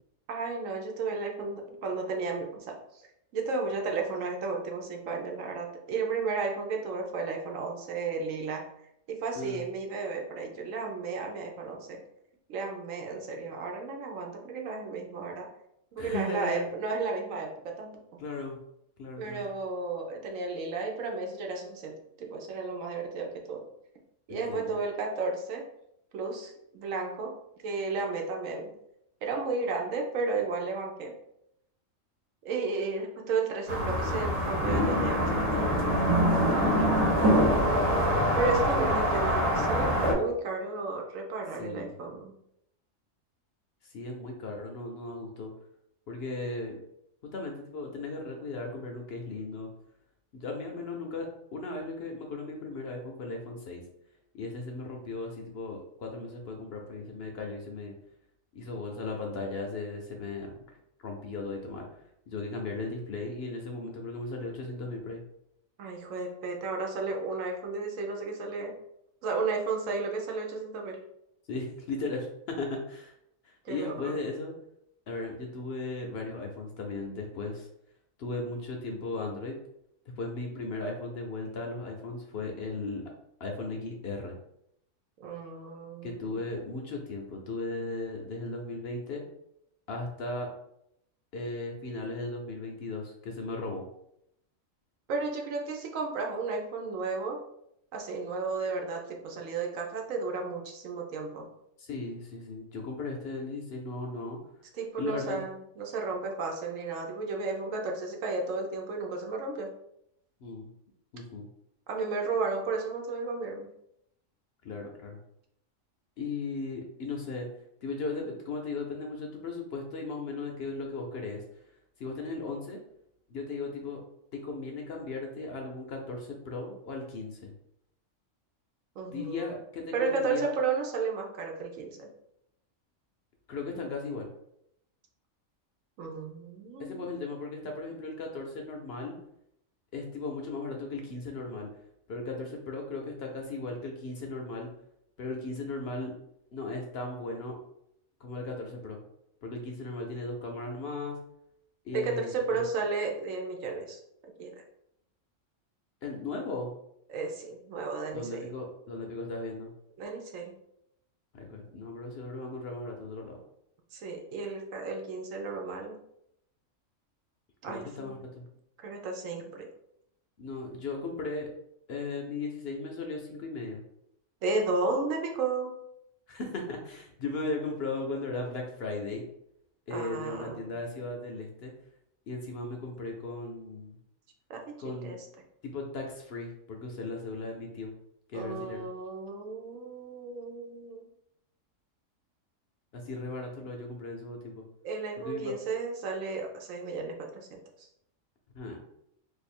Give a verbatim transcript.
Ay, no, yo tuve el iPhone cuando tenía, mi- o sea, yo tuve muchos teléfonos estos últimos cinco años, la verdad. Y el primer iPhone que tuve fue el iPhone once lila. Y fue así, Mm, mi bebé, por ahí. Yo le amé a mi iPhone once. Le amé, en serio. Ahora no le aguanto porque no es el mismo, ¿verdad? Porque no es la, ep- no es la misma época tampoco. claro, claro, claro. Pero tenía el lila y para mí eso ya era suficiente. Tipo, eso era lo más divertido que tuve. Y después Entiendo. tuve el catorce Plus blanco, que le amé también. Era muy grande, pero igual le banqué. Y después tuve el trece Pro, que se rompió en dos días básicamente. Pero eso también depende. Sí, es muy caro reparar el Sí, iPhone. sí es muy caro, no, no da gusto. Porque justamente, tipo, tenés que recuidar, comprar un case lindo. Yo a mí al menos nunca, una vez lo que me acuerdo mi primer iPhone fue el iPhone seis. Y ese se me rompió así, tipo, cuatro meses después de comprar, por ahí se me cayó y se me hizo bolsa la pantalla, se, se me rompió todo y tomar. Y tuve que cambiarle el display y en ese momento creo que me salió ochocientos mil por ahí. Ay, hijo de peta, ahora sale un iPhone dieciséis, no sé qué sale. O sea, un iPhone seis, lo que sale ochocientos mil. Sí, literal. Qué Y después loco. de eso, a ver, yo tuve varios iPhones también. Después tuve mucho tiempo Android. Después mi primer iPhone de vuelta a los iPhones fue el iPhone X R, que Mm, tuve mucho tiempo. Tuve de- desde el dos mil veinte hasta eh, finales del dos mil veintidós, que se me robó. Pero yo creo que si compras un iPhone nuevo, así nuevo de verdad, tipo salido de caja, te dura muchísimo tiempo. Sí, sí, sí. Yo compré este del dieciséis, no, no. Es tipo, Y la no verdad, se, no se rompe fácil ni nada. Tipo, yo mi iPhone catorce se caía todo el tiempo y nunca se me rompió. mm, ujú, A mí me robaron, por eso no tuve que cambiarme. claro, claro. Y, y no sé, tipo, yo, dep- como te digo, depende mucho de tu presupuesto y más o menos de qué es lo que vos querés. Si vos tenés el once, yo te digo, tipo, te conviene cambiarte a algún catorce Pro o al quince. Diría Ujú. que te Pero el catorce convendría, Pro no sale más caro que el quince. creo que están casi igual. Ese pues es el Ujú. tema, porque está, por ejemplo, el catorce normal, es tipo mucho más barato que el quince normal. Pero el catorce Pro creo que está casi igual que el quince normal, pero el quince normal no es tan bueno como el catorce Pro. Porque el quince normal tiene dos cámaras nomás. El catorce Pro Y sale diez millones. Aquí está. el nuevo, Eh, sí, nuevo de ¿dónde Nisei. pico, dónde pico estás viendo? De Nisei. Ay, joder, no, pero seguro lo va a encontrar más barato de otro lado. Sí, y el, ca- el quince normal. ¿A Ay, dónde está más sí, barato? creo que está cinco por ahí. No, yo compré eh, mi dieciséis me salió cinco y medio. ¿De dónde picó? Yo me había comprado cuando era Black Friday eh, de una Ah, tienda de Ciudad del Este y encima me compré con, dale chiste con este. tipo tax free porque usé la cédula de mi tío, que es brasilero. Mm, Así re barato lo yo compré en su tiempo. el Porque iPhone mi papá... quince sale a seis millones cuatrocientos.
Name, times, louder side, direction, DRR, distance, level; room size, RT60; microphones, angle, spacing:
voice 1, 0.3-3.1 3.3-8.7 9.1-12.0 12.5-15.5 15.9-18.2 19.2-23.6 24.3-25.7 26.1-27.3 27.6-28.7 29.2-31.2 32.4-35.4 38.4-42.3 65.8-68.7 69.2-71.0 73.6-74.2 85.2-86.4 95.1-97.4 97.9-101.5 104.8-109.7 111.9-113.7 129.0-129.5 129.9-132.1 136.0-137.0 151.9-154.0 154.4-154.5 157.1-158.5 160.0-160.6 163.9-166.0 167.6-168.2 168.8-169.7 174.4-175.8 179.9-180.6 184.5-185.2 188.3-191.0 194.8-197.9, right 4 dB, 80° right, 2 dB, 1.1 m, -33 dB
voice 2, 16.0-16.7 18.2-18.6 19.0-19.5 24.3-24.8 38.7-39.4 41.6-41.9 43.8-45.5 46.1-46.8 47.2-49.7 50.3-53.8 54.3-57.9 58.5-60.5 61.0-61.9 62.3-65.2 71.5-73.1 73.4-74.5 75.1-77.7 78.2-79.6 80.2-83.0 83.4-84.4 86.0-89.2 89.9-90.5 91.3-93.9 101.8-104.4 105.0-105.4 110.4-110.7 111.1-111.5 114.6-115.2 116.2-117.5 117.8-121.4 122.0-122.8 123.3-124.0 124.3-127.5 129.1-130.5 133.5-134.3 136.8-139.1 139.9-141.7 142.1-144.7 145.2-146.1 146.5-147.6 148.2-149.0 149.4-151.2 151.8-152.3 156.0-156.7 158.1-159.7 161.3-163.4 167.7-168.4 170.4-171.5 171.9-173.8 176.3-179.3 179.9-181.7 182.3-184.0 184.8-185.1 185.6-187.9 188.3-188.8 192.9-194.6 195.2-195.5 198.5-198.8, left 3 dB, 60° left, 2 dB, 0.7 m, -37 dB
sound 1, 33.7-40.1, equal, 60° right, 1.1 m, -25 dB
2.7 x 2.5 x 4.2 m, 0.77 s
omnidirectional pair, 1.4 m